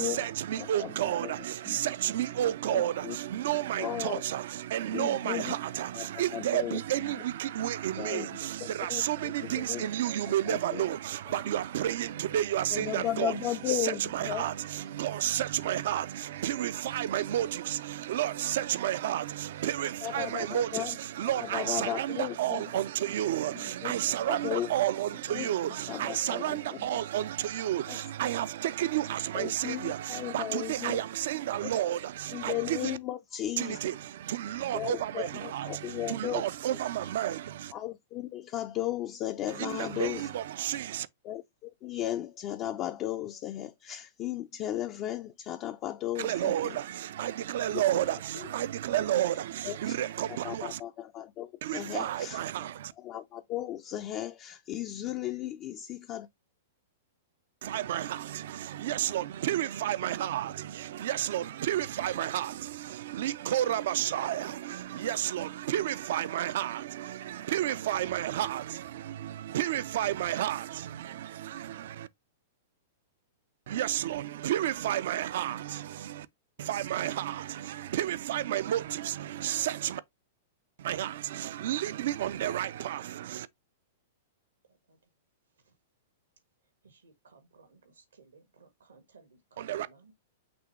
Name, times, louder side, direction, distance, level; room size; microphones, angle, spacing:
voice 1, 0.0-33.0 33.6-37.7 39.5-41.1 46.2-50.8 51.6-52.9 57.6-72.1 73.7-76.3 76.6-80.0 80.8-83.5 89.6-89.9, right 12 dB, 65° right, 0.4 m, -31 dB
voice 2, 0.6-1.3 1.7-1.8 2.7-3.2 3.8-4.2 4.9-5.6 5.9-6.1 6.3-6.8 8.0-8.3 8.6-9.9 10.5-10.8 12.7-14.5 20.0-21.0 21.4-22.7 23.5-23.9 24.3-24.7 25.3-25.5 25.9-27.0 27.9-28.0 29.3-31.0 31.6-31.7 32.3-33.8 34.7-36.4 37.7-40.3 41.2-46.8 47.7-47.8 49.6-50.0 50.3-52.4 53.0-56.3, left 13 dB, 40° left, 0.4 m, -35 dB
voice 3, 86.8-90.1, right 4 dB, 85° right, 1.3 m, -58 dB
6.1 x 2.8 x 3.0 m
hypercardioid pair, 115°, 0 cm